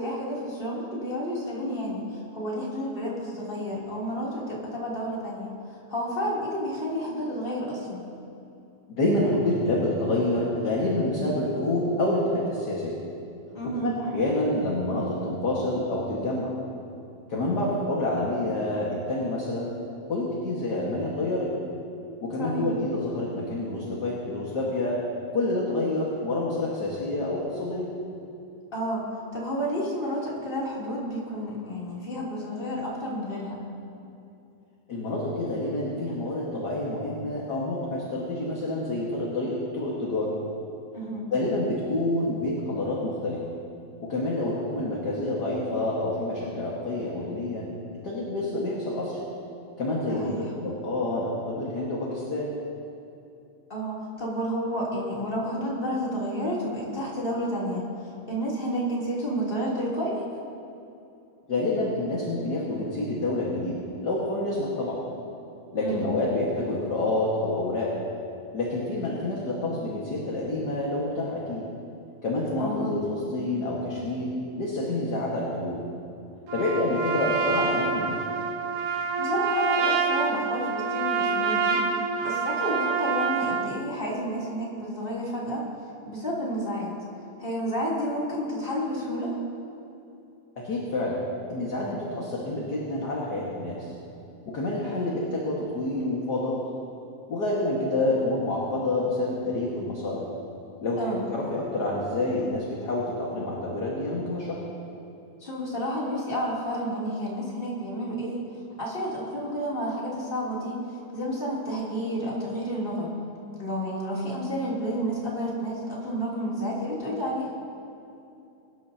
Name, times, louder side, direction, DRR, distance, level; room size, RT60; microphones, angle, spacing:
voice 1, 0.0-8.0 13.5-13.9 22.4-22.7 28.7-29.1 29.3-33.6 40.9-41.3 50.1-50.5 53.7-60.1 65.8-66.1 72.6-73.0 79.2-85.6 86.0-86.9 87.4-89.4 101.0-101.2 105.4-108.4 108.8-110.7 111.1-113.1 113.6-117.5, equal, 15° left, -6 dB, 3.1 m, -30 dB
voice 2, 9.0-13.0 13.8-16.5 17.3-19.7 20.1-21.5 22.2-25.0 25.3-27.9 34.9-40.3 41.3-43.4 44.0-47.7 48.0-49.2 49.8-52.5 61.5-65.0 65.7-67.9 68.5-71.7 72.2-74.3 74.6-75.8 76.5-78.2 90.6-91.2 91.5-93.9 94.5-96.6 97.3-100.2 100.8-104.6, left 2 dB, 40° left, -4 dB, 1.8 m, -28 dB
Trumpet, 76.5-83.7, right 5 dB, 85° right, 2.8 m, -27 dB
23.5 x 12.5 x 2.9 m, 2.7 s
omnidirectional pair, 3.4 m